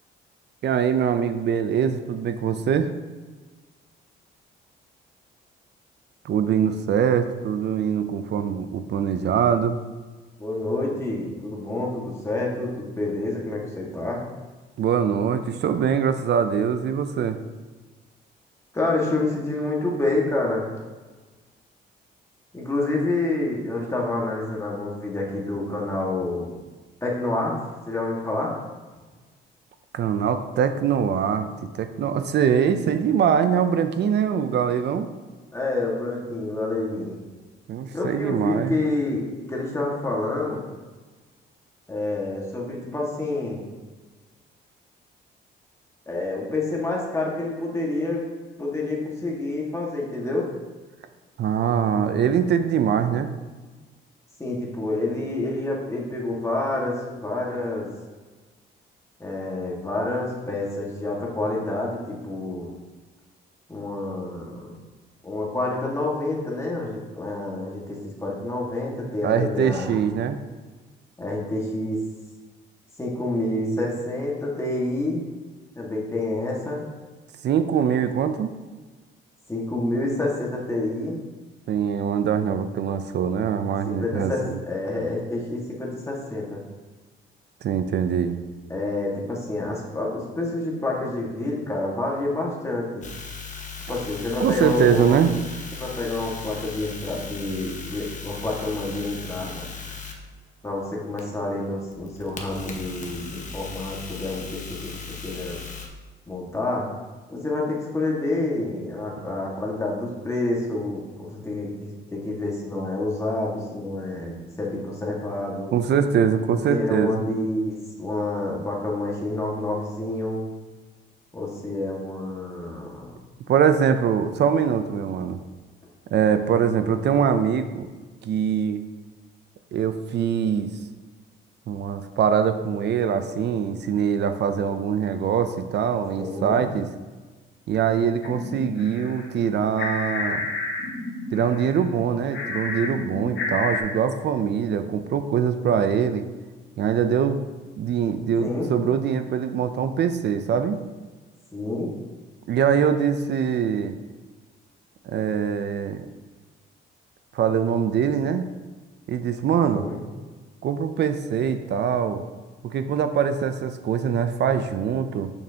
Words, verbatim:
E aí, meu amigo, beleza? Tudo bem com você? Tudo indo certo, tudo indo conforme o planejado. Boa noite, tudo bom? Tudo certo? Tudo beleza? Como é que você tá? Boa noite, estou bem, graças a Deus. E você? Cara, estou me sentindo muito bem, cara. Inclusive, eu estava analisando alguns vídeos aqui do canal Tecnoarte, você já ouviu falar? Canal Tecnoarte. Tecno... Sei, sei demais, né? O branquinho, né? O galegão. É, o branquinho, o galeguinho. Não Eu sei vi um vídeo demais. que, que eles estavam falando é, sobre, tipo assim, é, o P C mais caro que ele poderia, poderia conseguir fazer, entendeu? Ah, ele entende demais, né? Sim, tipo, ele, ele, já, ele pegou várias, várias, é, várias peças de alta qualidade, tipo, uma, uma quarenta noventa, né? A G T X quarenta noventa, tem A R T X, né? a R T X cinco mil e sessenta Ti, também tem essa, Cinco mil e quanto? cinco mil e sessenta Ti, Tem uma das novas que lançou, né? A mais cinquenta, essa. é, R T X cinquenta sessenta. Sim, entendi. É, tipo assim, as, os preços de placas de vídeo, cara, varia bastante. Tipo assim, você vai Com pegar certeza, um, né? você vai pegar uma placa de entrada, de, de, uma placa de entrada, para você começar ali no, no seu ramo de, de informática, de algum P C que você queira montar, você vai ter que escolher bem a, a qualidade dos preços, você tem, que- tem que ver se não é usado, se não é, se é bem conservado. Com certeza, com Se é certeza. uma, de, uma placa-mãe X noventa e nove ou se é uma. Por exemplo, só um minuto, meu mano. É, por exemplo, eu tenho um amigo que eu fiz umas paradas com ele, assim, ensinei ele a fazer alguns negócios e tal, em Sim, sites, e aí ele conseguiu tirar, tirar um dinheiro bom, né? Tirou um dinheiro bom e tal, ajudou a família, comprou coisas pra ele, e ainda deu, din- deu, sim, sobrou dinheiro pra ele montar um P C, sabe? sim, E aí eu disse, falei o nome dele, né? E disse, sim. mano, compra um P C e tal. Porque quando aparecer essas coisas, nós faz junto.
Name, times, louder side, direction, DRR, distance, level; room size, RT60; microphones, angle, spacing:
voice 1, 0.6-2.9 6.2-9.8 14.8-17.4 29.9-31.5 31.7-35.1 37.7-38.7 51.4-53.3 69.2-70.4 77.4-78.5 81.7-84.6 87.6-88.4 94.4-95.3 115.7-117.3 123.5-125.4 126.1-127.9 128.2-128.8 129.7-130.7 131.7-136.9 137.7-140.4 141.3-146.2 146.8-147.4 147.8-150.8 152.5-154.0 155.1-156.1 157.3-158.5 159.1-159.8 160.6-162.2 162.6-165.3, right 8 dB, 60° right, 10 dB, 0.6 m, -23 dB
voice 2, 10.4-14.2 18.7-20.7 22.5-26.5 27.0-27.6 27.9-28.6 35.5-37.2 37.9-40.6 41.9-43.7 46.1-48.3 48.6-50.5 54.4-57.9 59.2-62.7 63.7-64.8 65.2-70.0 71.2-72.0 73.0-75.3 75.8-76.8 79.5-81.1 83.9-86.6 88.7-93.1 93.9-95.2 95.8-99.7 100.6-105.6 106.3-106.9 107.3-115.7 116.7-120.5 121.3-123.2 136.2-136.6 148.4-148.7 151.5-151.9 159.7-160.0, left 2 dB, 15° left, -3 dB, 1.8 m, -28 dB
sound 1, 93.0-100.1 101.2-105.9, left 6 dB, 40° left, 1.1 m, -37 dB
sound 2, 138.2-139.3 139.6-142.0 142.3-143.8, left 3 dB, 65° left, 1.5 m, -30 dB
6.6 x 6.1 x 2.9 m, 1.3 s
cardioid pair, 90°, 20 cm